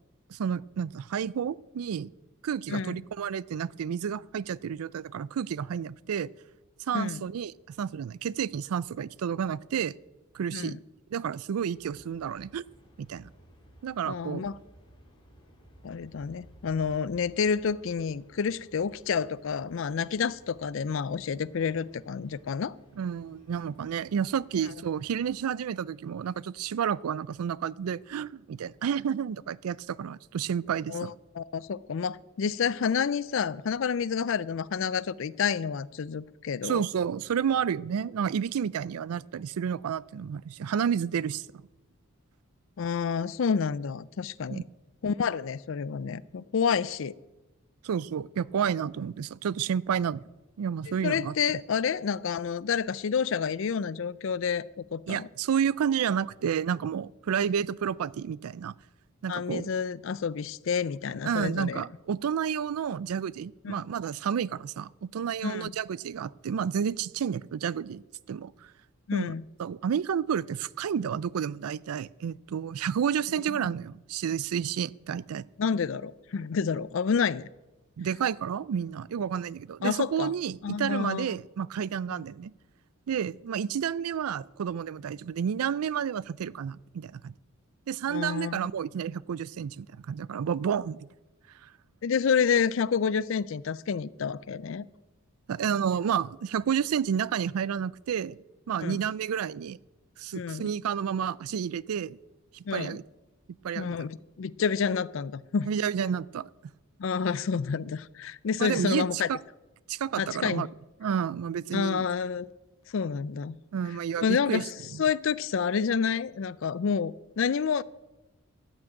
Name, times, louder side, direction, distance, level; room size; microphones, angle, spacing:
voice 1, 0.3-2.1 2.4-6.3 6.9-7.5 7.8-9.9 10.3-10.8 11.1-12.6 13.0-13.3 13.8-14.5 23.0-31.1 36.6-41.5 44.5-44.6 47.8-50.2 50.6-51.4 55.1-58.7 59.2-59.7 61.2-68.0 68.3-68.5 69.1-69.3 69.6-75.4 78.0-82.5 83.1-87.3 87.9-91.1 95.5-98.4 98.7-99.8 100.2-102.2 102.5-103.0 103.6-103.9 105.7-106.5 108.6-109.4 109.9-110.7 111.0-112.1 113.7-114.6 114.9-115.0, right 8 dB, 90° right, 0.4 m, -30 dB
sound 1, 11.7-25.5, equal, 20° left, 2.5 m, -58 dB
voice 2, 14.0-14.6 15.8-22.7 30.9-36.8 42.8-44.6 45.0-47.1 51.0-55.3 59.3-61.8 63.6-63.8 65.4-65.7 69.1-69.4 73.5-73.7 75.6-77.5 79.8-80.3 80.6-81.3 82.1-82.2 88.1-88.7 92.0-94.9 98.8-99.0 100.3-100.7 102.7-103.0 103.8-105.7 107.0-109.3 110.2-110.6 111.7-112.5 112.9-113.6 114.2-114.7 115.0-117.8, left 6 dB, 60° left, 0.4 m, -29 dB
13.5 x 6.2 x 8.8 m
head